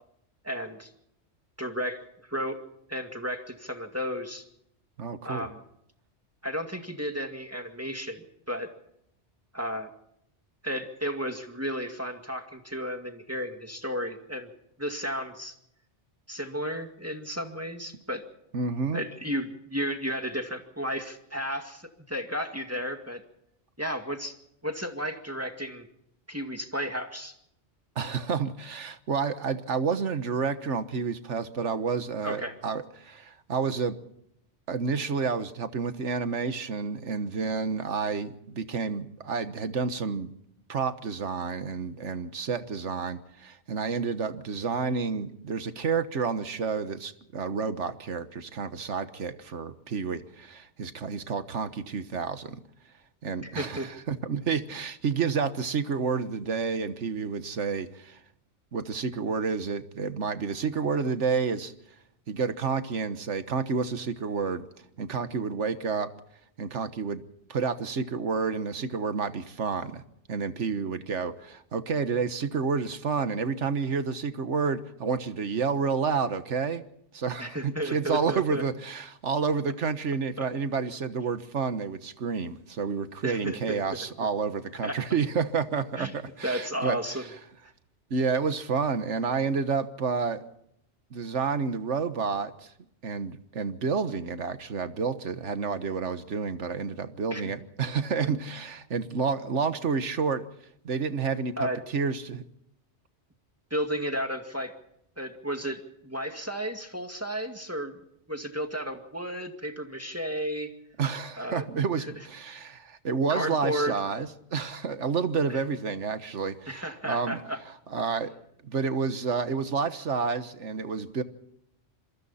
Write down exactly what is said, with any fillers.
and direct wrote and directed some of those. Oh, cool. Um, I don't think he did any animation, but uh, it it was really fun talking to him and hearing his story. And this sounds similar in some ways, but mm-hmm. it, you you you had a different life path that got you there. But yeah, what's what's it like directing Pee-wee's Playhouse? Um, well, I, I I wasn't a director on Pee-wee's Playhouse, but I was uh, okay. I I was a initially I was helping with the animation, and then I became I had done some prop design and and set design, and I ended up designing. There's a character on the show that's a robot character. It's kind of a sidekick for Pee-wee. He's he's called Conky two thousand. And he, he gives out the secret word of the day, and Pee-wee would say what the secret word is. It, it might be the secret word of the day is he'd go to Conky and say, Conky, what's the secret word? And Conky would wake up, and Conky would put out the secret word, and the secret word might be fun. And then Pee-wee would go, okay, today's secret word is fun. And every time you hear the secret word, I want you to yell real loud, okay? So kids all over the all over the country, and if anybody said the word fun, they would scream. So we were creating chaos all over the country. That's awesome. But, yeah, it was fun, and I ended up uh, designing the robot and and building it. Actually, I built it. I had no idea what I was doing, but I ended up building it. and and long long story short, they didn't have any puppeteers. To... Building it out of like. Uh, was it life size, full size, or was it built out of wood, paper mache? Uh, it was, it was life size, a little bit of everything actually, um, uh, but it was uh, it was life size, and it was built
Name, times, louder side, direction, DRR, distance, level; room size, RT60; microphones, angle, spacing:
voice 1, 0.4-0.9 1.6-2.0 2.3-2.6 2.9-4.4 5.2-5.6 6.4-8.7 9.5-9.9 10.6-14.5 14.8-15.5 16.3-18.2 18.9-23.2 23.8-24.4 24.6-25.9 26.3-27.3 32.2-32.6 53.4-53.9 77.4-78.6 80.4-80.5 83.2-83.8 84.2-84.3 84.8-85.0 86.0-86.1 86.4-87.3 97.3-97.4 101.6-101.8 103.7-104.7 105.2-108.0 108.3-110.7 111.4-111.6 112.0-112.1 113.3-113.9 115.5-115.6 116.7-117.6, equal, 10° right, 4 dB, 2.2 m, -33 dB
voice 2, 5.0-5.5 18.5-19.0 27.9-34.0 34.7-40.3 40.7-52.6 53.2-58.2 58.7-61.7 62.3-64.6 65.0-66.1 66.6-67.2 67.5-70.0 70.3-76.8 77.1-87.0 88.1-90.4 91.1-92.7 93.0-100.5 100.8-102.4 111.0-117.4 117.9-118.3 118.6-121.2, right 5 dB, 85° right, 11 dB, 1.6 m, -30 dB
27.0 x 23.0 x 4.2 m, 0.75 s
omnidirectional pair, 1.2 m